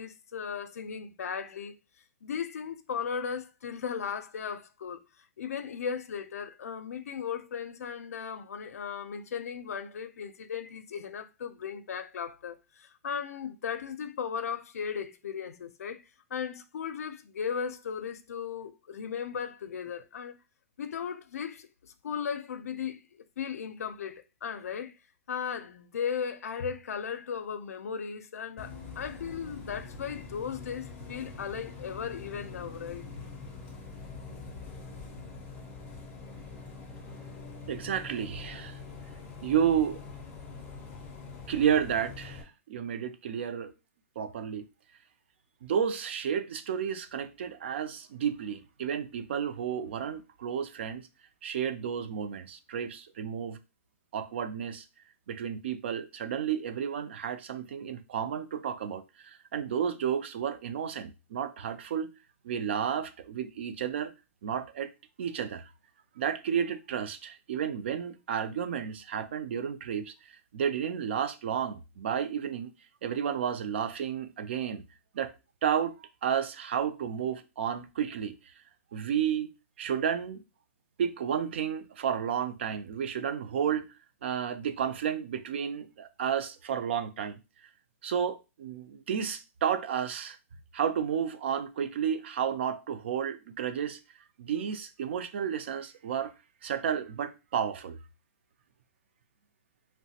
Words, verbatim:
is uh, singing badly. These things followed us till the last day of school. Even years later, uh, meeting old friends and uh, mon- uh, mentioning one trip incident is enough to bring back laughter. And that is the power of shared experiences, right? And school trips gave us stories to remember together. And without trips, school life would be the feel incomplete. And right, uh, they added color to our memories, and uh, I feel that's why those days feel alive ever even now, right? Exactly. You cleared that. You made it clear properly. Those shared stories connected us deeply. Even people who weren't close friends shared those moments. Trips removed awkwardness between people. Suddenly, everyone had something in common to talk about. And those jokes were innocent, not hurtful. We laughed with each other, not at each other. That created trust. Even when arguments happened during trips, they didn't last long. By evening, everyone was laughing again. That taught us how to move on quickly. We shouldn't pick one thing for a long time. We shouldn't hold uh, the conflict between us for a long time. So this taught us how to move on quickly, how not to hold grudges. These emotional lessons were subtle but powerful.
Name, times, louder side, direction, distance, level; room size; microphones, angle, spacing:
voice 1, 0.0-1.8 2.2-20.4 20.8-25.0 25.3-33.1, left 7 dB, 85° left, 0.4 m, -36 dB
Bus, 28.6-42.4, left 4 dB, 15° left, 0.5 m, -44 dB
voice 2, 37.7-38.8 39.4-40.0 41.5-43.7 44.2-44.6 45.6-51.0 51.4-53.6 54.1-54.8 55.3-62.1 62.4-64.1 64.4-64.9 65.2-65.6 66.2-70.1 70.5-72.7 73.0-74.8 75.1-75.3 75.6-78.4 78.9-79.5 79.8-80.4 81.0-83.9 84.2-87.4 88.0-90.4 90.7-94.0 94.4-96.3 96.6-98.0, right 8 dB, 50° right, 0.3 m, -31 dB
3.2 x 2.1 x 2.7 m
hypercardioid pair, 170°, 8 cm